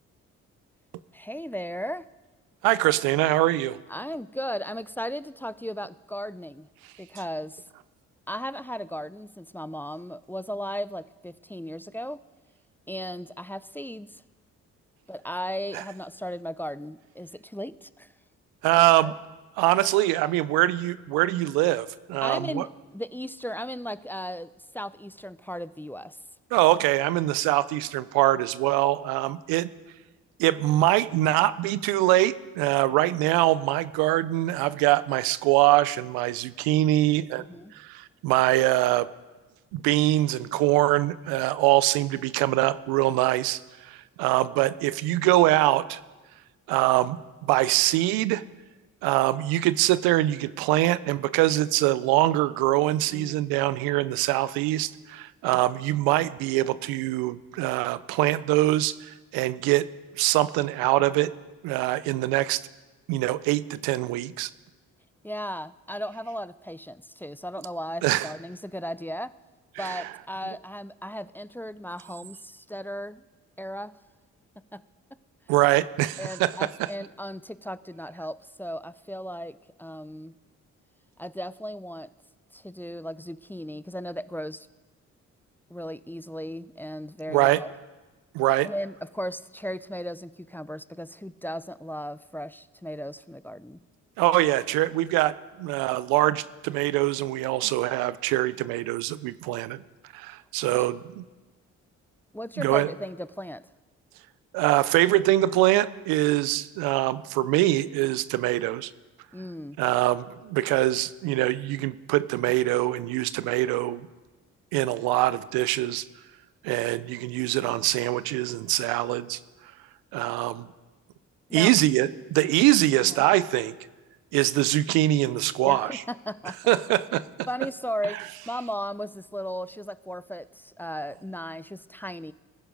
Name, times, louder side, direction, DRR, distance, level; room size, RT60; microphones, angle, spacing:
voice 1, 1.1-2.1 3.9-6.7 7.0-7.6 8.3-12.2 12.9-14.2 15.1-18.1 19.0-19.1 22.2-26.2 37.4-37.7 53.1-53.5 65.2-69.3 69.8-73.2 73.6-73.9 74.7-74.8 76.2-80.3 81.2-82.1 82.5-84.7 85.7-87.7 88.6-93.8 100.7-100.9 102.3-103.7 109.3-109.8 121.5-121.7 123.1-123.3 125.6-126.6 127.5-128.2 128.5-132.3, equal, 5° left, 17 dB, 0.5 m, -36 dB
voice 2, 2.6-3.8 18.6-19.1 19.6-22.7 26.5-29.7 30.4-37.4 37.7-39.1 39.7-46.0 46.7-48.4 49.0-59.9 60.2-61.3 61.6-62.6 63.1-64.5 68.0-68.3 69.8-70.0 75.5-76.5 87.3-87.6 88.3-88.7 94.2-99.8 100.1-101.2 102.6-102.9 104.5-108.9 109.8-114.1 114.7-116.0 116.6-119.4 120.1-120.7 121.5-123.7 124.3-126.0 126.7-127.2, right 16 dB, 85° right, 17 dB, 0.5 m, -23 dB
19.5 x 10.5 x 5.2 m, 1.2 s
hypercardioid pair, 45°, 35 cm